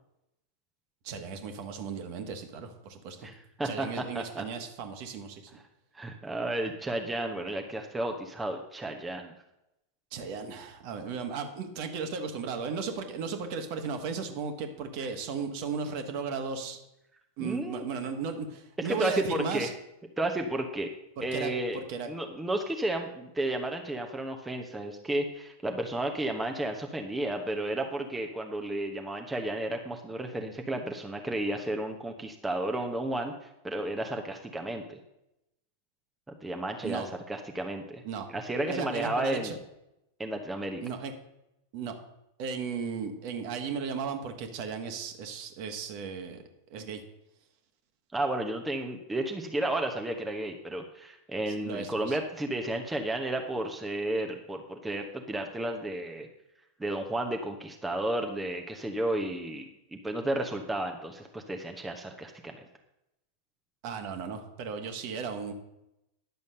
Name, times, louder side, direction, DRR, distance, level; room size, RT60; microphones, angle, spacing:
voice 1, 1.0-3.3 3.6-5.5 10.1-16.8 17.4-19.7 21.2-22.1 36.8-37.1 38.0-38.3 38.7-39.5 40.8-41.1 41.7-42.0 42.4-46.4 46.7-47.0 51.5-52.2 63.8-65.5, right 5 dB, 45° right, 6 dB, 1.5 m, -35 dB
voice 2, 3.2-4.4 5.9-9.3 17.4-17.9 18.8-19.7 20.2-20.9 21.2-33.3 33.6-35.0 36.3-38.0 38.3-39.5 40.2-40.8 48.1-56.3 56.8-59.6 59.9-62.5, right 1 dB, 10° right, 3 dB, 1.1 m, -32 dB
10.5 x 7.0 x 6.6 m, 0.86 s
figure-of-eight pair, 90°, 0 cm